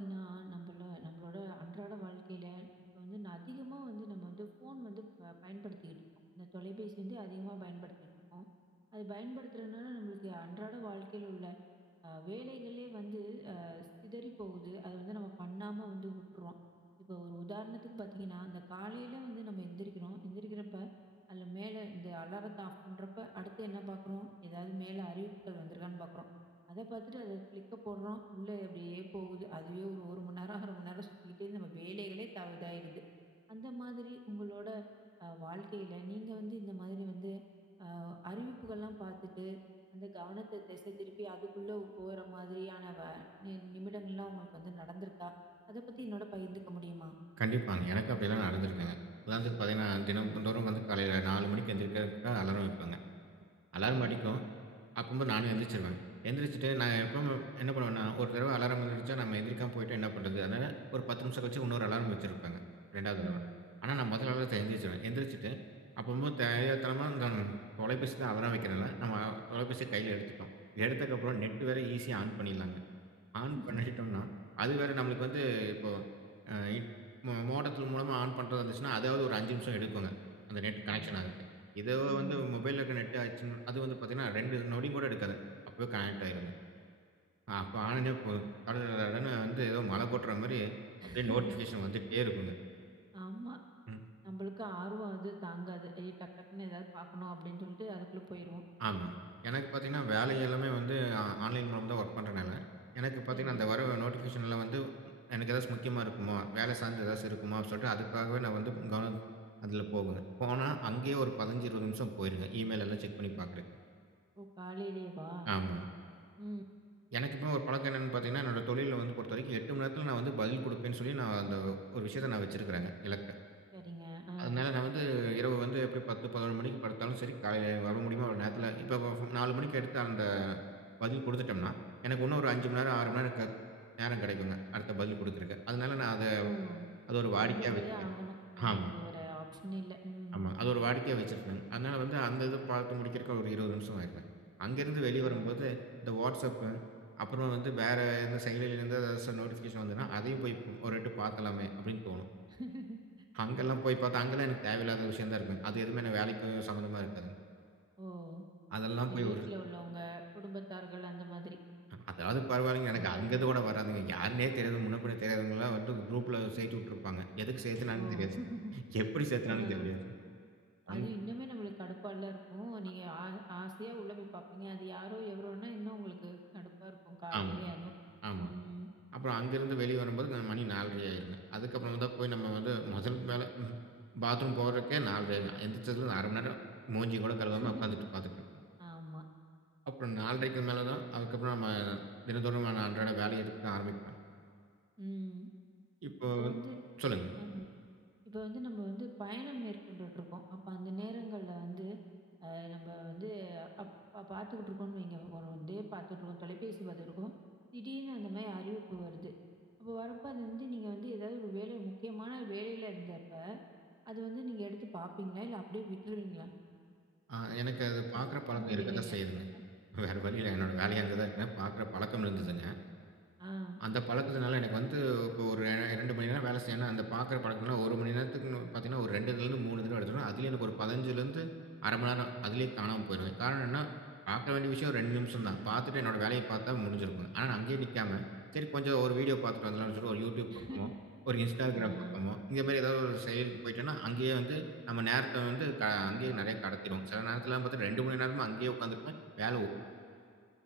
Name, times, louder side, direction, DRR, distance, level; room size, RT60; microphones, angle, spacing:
voice 1, 0.0-2.7 2.9-6.0 6.4-8.5 8.9-11.6 12.0-16.5 17.0-20.9 21.3-26.3 26.7-33.0 33.5-34.8 35.2-37.4 37.8-39.6 39.9-45.3 45.7-47.1 53.9-54.2 63.2-63.5 73.5-73.8 80.9-81.2 82.1-82.4 91.0-91.6 92.1-92.2 93.1-93.6 94.2-98.6 103.3-103.6 114.4-115.5 116.4-116.6 123.7-124.6 136.4-136.9 137.3-140.5 145.2-145.5 152.5-153.0 158.0-158.4 159.1-161.6 162.9-163.4 167.9-168.7 169.0-169.1 169.4-169.9 170.9-177.9 178.4-178.9 187.5-188.0 188.8-189.2 195.0-195.5 196.4-196.7 197.4-197.6 198.3-202.0 202.4-203.9 204.1-207.3 207.7-209.3 209.8-213.6 214.1-216.5 218.5-219.2 219.5-219.6 223.4-223.8 240.5-240.9 241.7-242.2, right 1 dB, 20° right, 4 dB, 0.9 m, -44 dB
voice 2, 47.4-49.0 49.3-53.0 53.7-54.4 55.0-56.0 56.2-62.6 62.9-63.4 63.8-65.6 66.0-70.5 70.8-72.8 73.3-74.3 74.6-76.0 76.5-76.9 77.2-80.1 80.5-81.3 81.7-85.4 85.8-86.5 87.5-90.8 91.1-92.5 93.9-94.1 98.8-99.1 99.4-102.6 102.9-104.9 105.3-109.2 109.6-113.6 115.5-115.8 117.1-123.2 124.4-130.6 131.0-131.7 132.0-133.5 134.0-136.5 137.1-138.1 138.6-139.0 140.3-144.2 144.6-146.8 147.2-152.2 153.4-157.3 158.7-159.5 162.1-168.3 168.7-170.0 170.9-171.1 177.3-177.6 178.2-178.5 179.1-183.8 184.1-186.6 186.9-188.3 189.9-192.0 192.3-194.1 196.0-196.5 197.0-197.3 217.3-219.5 219.9-222.8 223.8-231.5 231.8-233.9 234.3-238.2 238.5-240.9 241.3-249.7, right 4 dB, 85° right, 8 dB, 0.7 m, -35 dB
11.0 x 7.3 x 9.5 m, 2.1 s
head